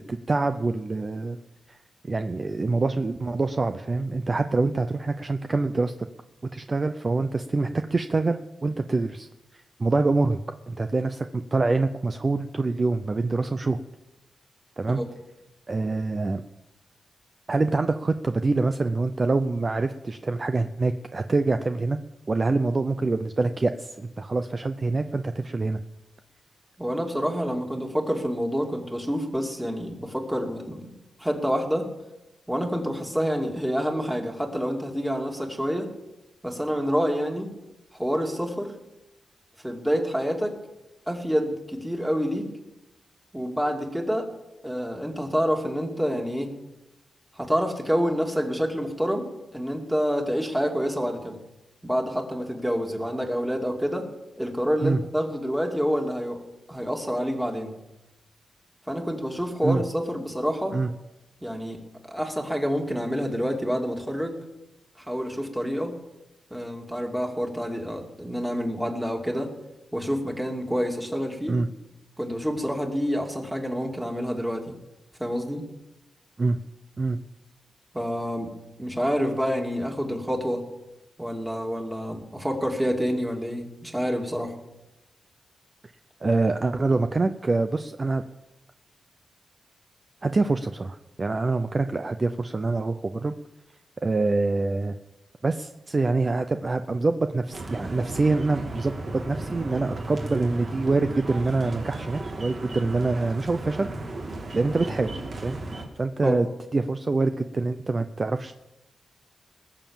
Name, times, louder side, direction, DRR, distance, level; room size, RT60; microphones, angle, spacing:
voice 1, 0.0-1.4 2.0-5.9 6.5-9.3 9.8-10.4 10.7-13.8 14.8-15.0 15.7-16.4 17.5-22.0 22.3-25.8 54.8-55.0 59.6-59.8 60.7-60.9 71.5-71.7 76.4-76.6 77.0-77.2 86.2-88.2 90.2-93.3 94.0-95.0 95.4-99.0 99.3-103.9 104.5-105.1 105.4-105.6 106.0-106.5 106.7-108.6, right 3 dB, 35° right, 8 dB, 0.6 m, -25 dB
voice 2, 26.8-30.9 31.2-31.9 32.5-35.9 36.4-37.5 38.0-38.7 39.6-40.6 41.1-42.5 43.3-44.3 44.6-46.5 47.3-51.4 51.8-54.1 54.4-56.4 56.7-57.7 58.9-60.8 61.4-64.4 65.0-65.9 66.5-69.5 69.9-71.6 72.2-74.7 75.2-75.7 77.9-78.5 78.8-80.6 81.2-84.5 106.2-106.4, equal, 5° right, 2 dB, 2.5 m, -27 dB
sound 1, 97.5-105.9, right 2 dB, 50° right, 2.5 m, -35 dB
20.0 x 7.3 x 7.2 m, 0.96 s
wide cardioid pair, 100°, 0 cm